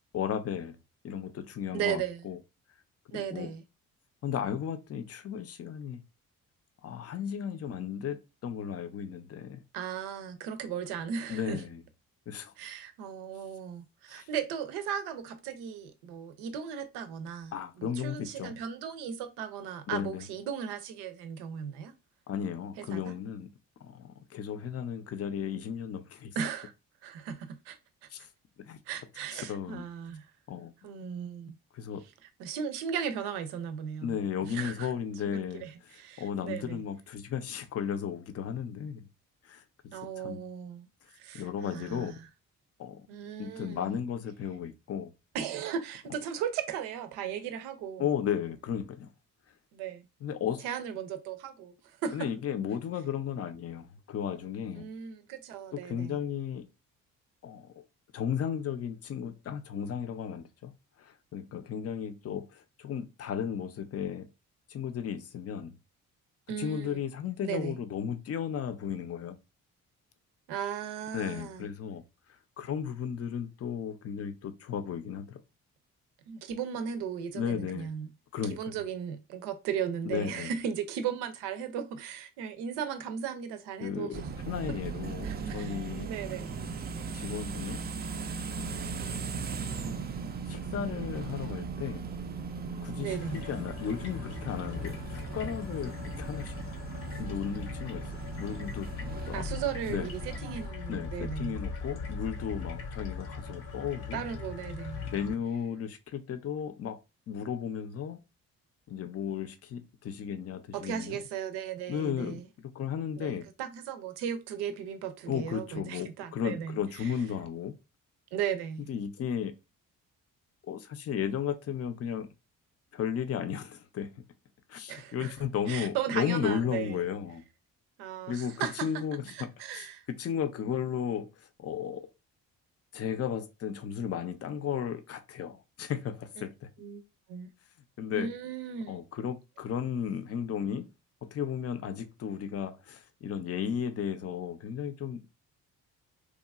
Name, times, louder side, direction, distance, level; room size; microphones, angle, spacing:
voice 1, 0.1-0.8 1.0-2.4 3.1-3.5 4.2-6.0 6.8-9.6 11.3-11.8 12.3-12.5 14.1-14.2 17.5-18.5 19.9-20.2 22.3-23.5 23.8-26.4 28.1-28.3 28.6-28.8 29.5-29.9 30.5-30.7 31.7-32.0 34.0-35.6 36.2-39.1 39.5-39.6 40.2-40.4 41.3-42.2 42.8-43.1 43.4-45.1 48.0-49.1 50.2-50.6 52.1-54.9 55.7-56.7 57.4-57.7 58.1-60.7 61.0-64.3 64.7-65.8 66.6-69.4 71.1-72.0 72.6-75.4 77.3-77.9 78.3-78.7 80.1-80.5 83.8-86.1 87.1-87.8 88.5-89.0 90.4-92.1 92.8-96.5 97.2-98.9 99.3-99.4 99.9-100.1 100.9-104.2 105.1-107.0 107.3-108.2 108.9-111.2 111.9-113.4 115.3-117.7 118.9-119.5 120.7-122.3 122.9-124.2 124.7-127.4 128.3-128.5 128.8-129.2 129.7-129.9 130.2-132.1 132.9-136.7 138.0-138.3 138.9-140.9 141.3-145.2, left 8 dB, 40° left, 0.5 m, -34 dB
voice 2, 1.7-2.3 3.1-3.6 9.7-11.6 12.6-21.9 22.8-23.1 26.4-26.7 27.0-27.8 28.9-30.3 30.8-31.6 32.2-34.9 35.3-36.8 39.9-40.9 41.2-42.3 43.1-44.0 45.3-48.1 49.7-50.1 50.6-52.3 54.7-56.2 66.5-67.0 67.4-67.8 70.5-71.7 76.3-78.1 78.4-84.2 85.2-85.8 86.0-86.5 87.0-87.1 93.0-93.4 99.3-101.6 104.1-105.1 110.7-112.5 113.2-117.1 118.3-118.9 124.9-125.3 125.7-127.0 128.0-130.0 136.4-136.5 136.8-137.0 137.3-137.5 138.1-139.0, right 8 dB, 80° right, 0.6 m, -36 dB
sound 1, 84.1-100.7, right 5 dB, 25° right, 0.3 m, -38 dB
sound 2, 93.1-105.4, left 4 dB, 70° left, 0.7 m, -40 dB
3.0 x 2.3 x 2.3 m
hypercardioid pair, 50°, 40 cm